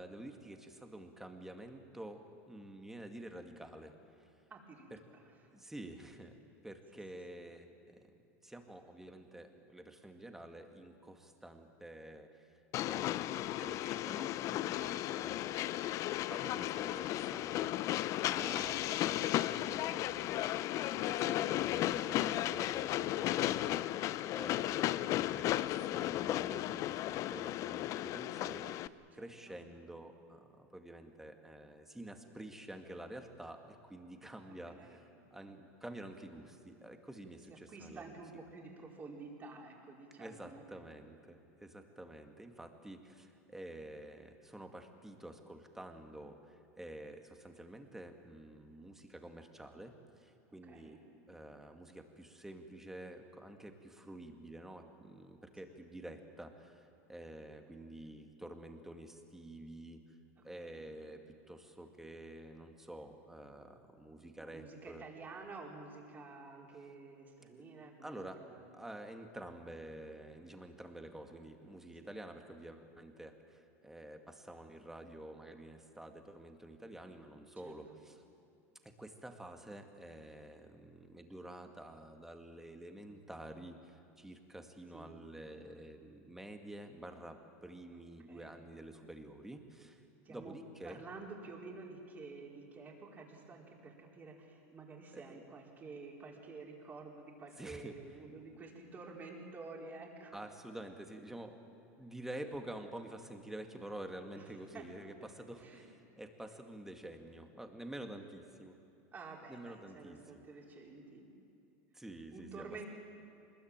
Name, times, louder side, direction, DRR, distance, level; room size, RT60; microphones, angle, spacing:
voice 1, 0.0-4.3 4.9-5.0 5.5-6.3 6.6-12.5 12.8-15.9 16.3-20.7 20.9-24.0 24.3-35.0 35.3-38.2 40.2-51.0 51.3-60.0 60.4-61.2 61.5-65.0 68.0-68.4 68.7-78.2 78.8-90.0 90.3-91.0 95.1-95.4 97.6-97.9 100.3-108.8 109.5-110.4 111.9-112.8, right 1 dB, 5° right, 5 dB, 2.2 m, -49 dB
voice 2, 4.5-4.9 5.1-5.2 14.7-15.3 23.0-23.1 29.2-29.6 34.5-35.0 37.7-40.9 50.6-51.0 55.6-55.7 60.6-60.9 64.4-68.7 72.0-72.1 77.6-78.0 84.9-85.1 88.3-88.6 90.2-90.6 90.8-100.4 104.3-104.5 104.7-104.8 105.6-105.8 109.1-111.3 112.3-112.9, right 3 dB, 20° right, 0 dB, 4.7 m, -50 dB
Train, 12.7-28.9, left 14 dB, 40° left, 0.6 m, -35 dB
23.5 x 21.0 x 9.1 m, 2.7 s
supercardioid pair, 130°, 8 cm